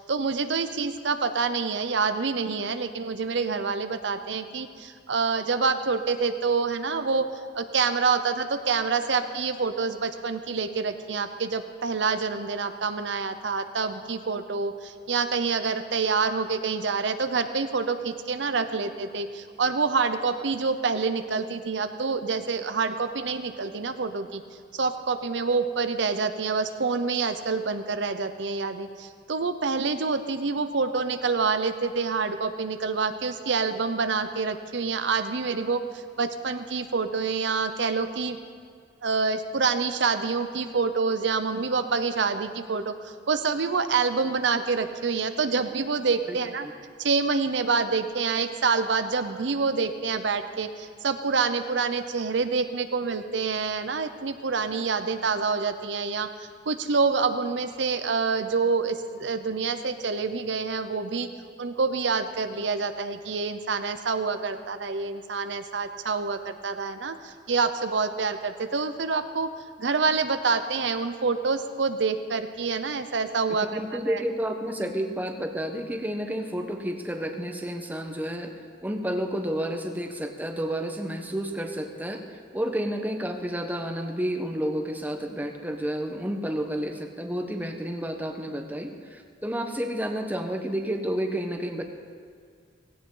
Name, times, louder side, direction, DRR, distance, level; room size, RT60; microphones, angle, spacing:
voice 1, 0.0-7.3 7.6-24.4 24.7-35.8 36.2-38.4 39.0-46.7 47.0-61.3 61.6-69.5 69.8-74.2, right 4 dB, 70° right, 9 dB, 0.7 m, -27 dB
voice 2, 73.6-78.5 78.8-82.2 82.5-91.8, equal, 10° right, 4 dB, 1.0 m, -30 dB
17.0 x 16.5 x 3.9 m, 2.2 s
head